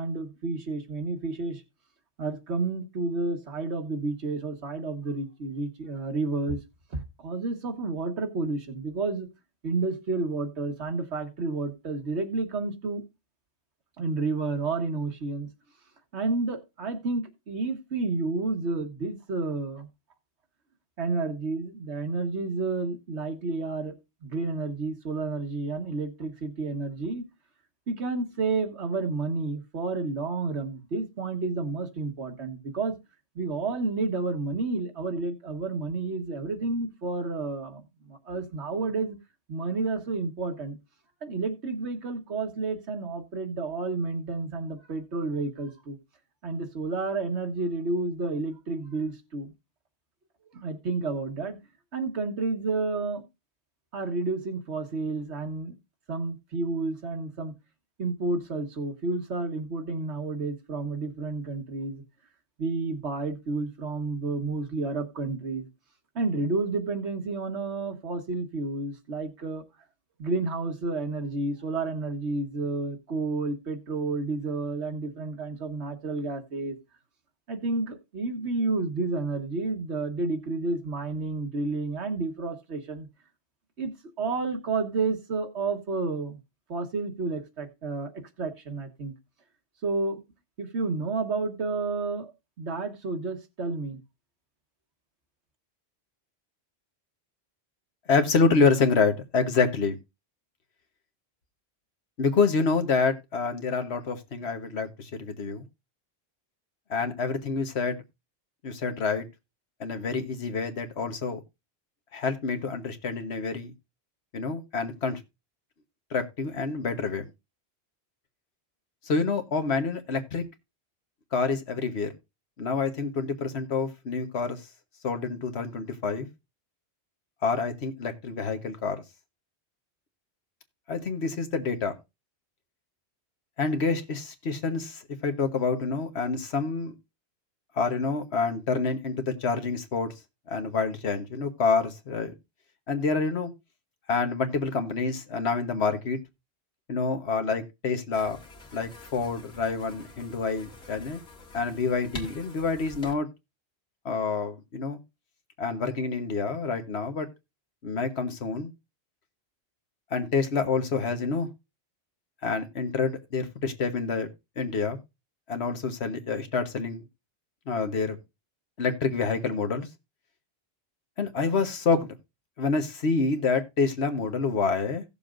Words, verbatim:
and the fishes, many fishes are come to the side of the beaches or side of the rich, rich, uh, rivers, causes of water pollution because industrial waters and factory waters directly comes to in river or in oceans. And I think if we use uh, this uh, energies, the energies uh, likely are green energy, solar energy, and electricity energy. We can save our money for a long run. This point is the most important because we all need our money. Our elect, our money is everything for uh, us nowadays. Money is also important. An electric vehicle costs less and operate the all maintenance and the petrol vehicles too. And the solar energy reduce the electric bills too. I think about that. And countries uh, are reducing fossils and some fuels and some imports also. Fuels are importing nowadays from different countries. We buy fuels from uh, mostly Arab countries and reduce dependency on uh, fossil fuels like uh, greenhouse energy, solar energies, uh, coal, petrol, diesel, and different kinds of natural gases. I think if we use these energies, the, they decreases mining, drilling, and deforestation. It's all causes uh, of uh, fossil fuel extract, uh, extraction. I think so. If you know about uh, that, so just tell me. Absolutely, you are saying right. Exactly. Because you know that uh, there are a lot of things I would like to share with you. And everything you said, you said right in a very easy way that also helped me to understand in a very, you know, and constructive and better way. So, you know, our manual electric car is everywhere. Now, I think twenty percent of new cars sold in two thousand twenty-five are, I think, electric vehicle cars. I think this is the data. And gas stations, if I talk about, you know, and some are, you know, and turning into the charging spots and wild change, you know, cars. Uh, and there are, you know, and multiple companies uh, now in the market, you know, uh, like Tesla, like Ford, Rivian, Hyundai, and, and B Y D. And B Y D is not, uh, you know, and working in India right now, but may come soon. And Tesla also has, you know, and entered their footstep in the India and also sell, uh, start selling uh, their electric vehicle models. And I was shocked when I see that Tesla Model Y.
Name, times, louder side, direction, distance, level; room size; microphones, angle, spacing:
voice 1, 0.0-1.6 2.2-6.6 6.9-9.3 9.6-13.0 14.0-15.5 16.1-19.9 21.0-27.3 27.9-33.0 33.3-39.2 39.5-40.8 41.2-46.0 46.4-49.5 50.5-51.6 51.9-53.2 53.9-55.7 56.1-57.5 58.0-62.0 62.6-65.7 66.1-69.6 70.2-76.8 77.5-83.1 83.8-83.9 84.2-86.4 86.7-88.1 88.4-89.1 89.8-90.2 90.6-92.3 92.6-94.0, right 3 dB, 80° right, 1.7 m, -30 dB
voice 2, 98.1-100.0 102.2-105.6 106.9-108.0 108.6-109.3 109.8-111.4 112.1-113.7 114.3-115.2 116.1-117.3 119.0-120.4 121.3-122.1 122.6-124.6 125.0-126.3 127.4-129.0 130.9-131.9 133.6-136.9 137.8-140.1 140.5-142.3 142.9-143.5 144.1-146.2 146.9-148.4 148.7-151.2 151.5-153.3 154.0-155.0 155.6-157.3 157.8-158.7 160.1-161.5 162.4-164.3 164.6-165.0 165.5-167.0 167.7-168.2 168.8-169.9 171.2-172.1 172.6-175.0, left 4 dB, 75° left, 1.4 m, -27 dB
Australian Blowfly, 148.1-153.1, left 2 dB, 90° left, 2.1 m, -45 dB
16.5 x 6.9 x 2.5 m
omnidirectional pair, 1.1 m